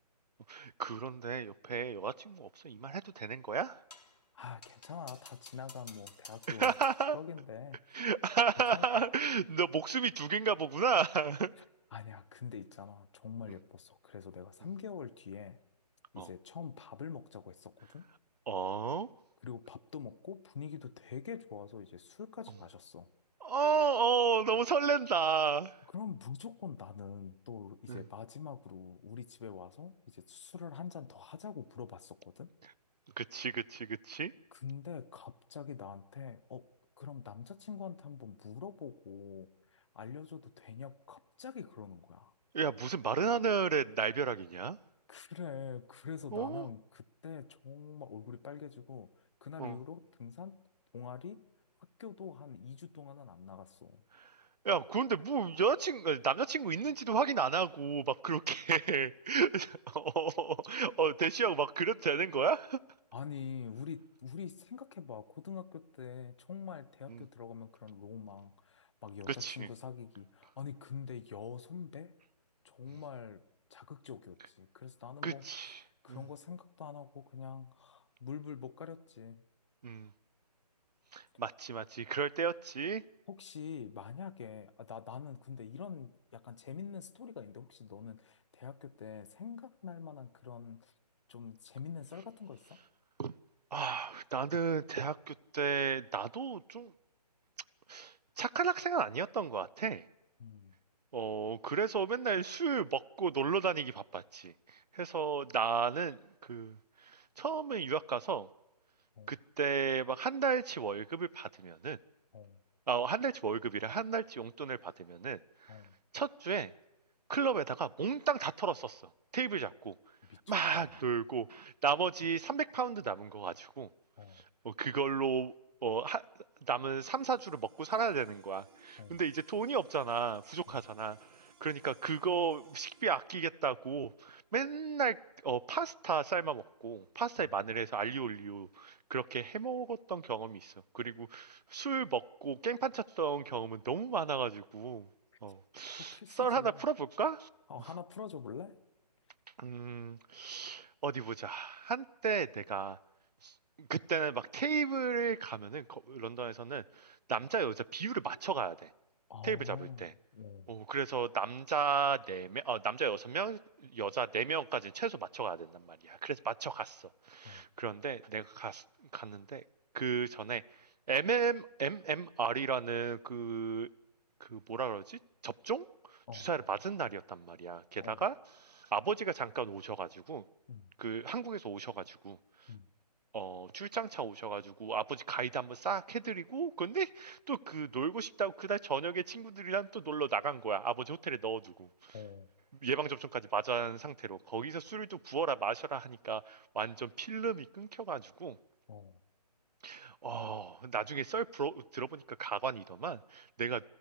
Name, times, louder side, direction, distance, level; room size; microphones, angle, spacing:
voice 1, 0.5-3.8 6.5-7.2 7.9-11.5 16.2-16.3 18.5-19.1 23.4-25.8 27.9-28.0 33.2-34.3 42.5-44.8 46.3-46.7 49.6-49.8 54.2-54.3 54.6-62.8 67.1-67.2 69.3-69.7 75.2-75.8 76.1-76.2 79.8-80.1 81.1-83.0 93.2-93.3 93.7-96.9 97.9-100.0 101.1-106.2 106.5-106.8 107.1-108.5 109.3-112.0 112.9-115.8 116.1-116.7 117.3-119.0 119.3-119.9 120.5-123.9 124.6-125.5 125.8-126.2 126.7-135.2 135.4-145.1 145.4-147.5 149.6-153.0 153.4-153.5 153.8-158.9 159.4-160.1 160.7-168.8 169.1-169.6 169.9-170.6 171.1-173.9 174.4-175.9 176.3-178.3 178.6-180.4 181.0-182.4 183.3-192.1 192.8-198.6 199.8-203.8, right 6 dB, 75° right, 0.7 m, -34 dB
sound 1, 3.9-4.2 4.6-7.2, left 3 dB, 80° left, 3.7 m, -54 dB
voice 2, 4.3-6.7 7.1-7.8 8.7-8.9 11.9-15.6 16.1-18.1 19.4-23.1 25.9-32.5 34.5-36.7 37.0-42.3 45.1-49.1 49.4-50.6 50.9-51.5 51.8-54.0 63.1-72.1 72.6-73.4 73.7-75.5 76.0-79.4 83.3-90.9 91.3-92.8 100.4-100.8 109.2-109.4 112.3-112.6 115.7-116.0 120.3-121.0 124.2-124.4 129.0-129.2 130.7-130.8 137.4-137.5 146.0-146.8 147.7-148.8 159.3-160.0 160.3-160.7 167.4-167.6 176.3-176.5 178.0-178.2 180.7-180.9 182.7-182.9 192.1-192.5 198.9-199.2, left 7 dB, 45° left, 1.0 m, -45 dB
sound 2, 127.1-137.6, right 4 dB, 35° right, 4.4 m, -65 dB
27.5 x 16.0 x 8.4 m
hypercardioid pair, 155°, 21 cm